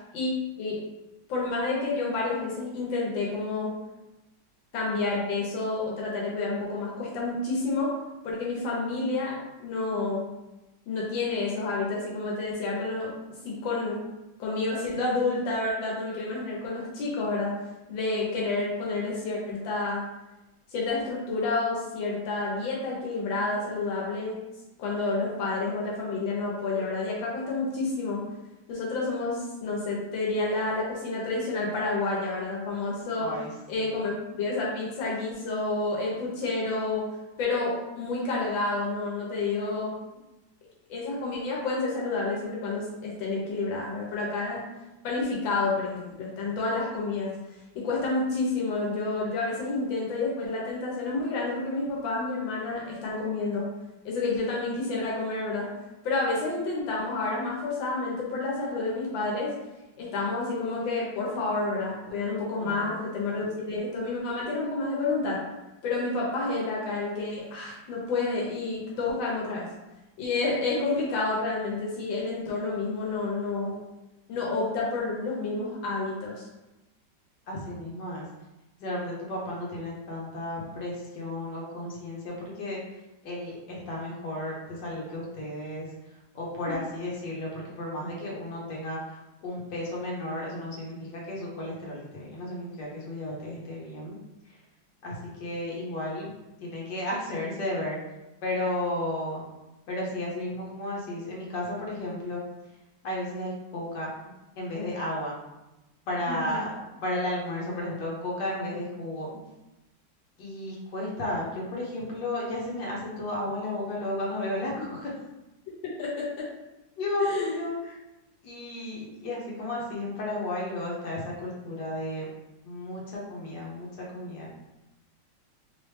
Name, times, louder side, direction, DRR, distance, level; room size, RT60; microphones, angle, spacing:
voice 1, 0.1-0.8 1.3-3.7 4.7-7.9 8.2-10.2 10.9-13.1 13.4-14.0 14.4-17.5 17.9-20.0 20.7-24.4 24.8-28.2 28.7-33.3 33.7-37.1 37.4-39.9 40.9-44.6 45.0-47.3 47.7-53.7 54.0-55.7 56.0-59.5 60.0-65.4 65.8-69.7 70.2-73.8 74.3-76.5 86.6-86.7 106.2-106.6 114.8-114.9 115.8-116.5 117.2-117.6, left 3 dB, 85° left, -4 dB, 1.6 m, -29 dB
voice 2, 62.6-62.9 77.5-78.2 78.8-82.8 83.2-85.9 86.3-89.0 89.4-94.2 95.0-95.1 95.4-96.3 96.6-98.0 98.4-99.4 99.9-102.4 103.0-104.1 104.6-105.3 106.1-106.7 107.0-109.3 110.4-115.1 117.0-117.9 118.4-122.3 122.7-124.5, left 1 dB, 65° left, -4 dB, 1.5 m, -33 dB
3.5 x 3.0 x 3.1 m, 0.98 s
omnidirectional pair, 2.0 m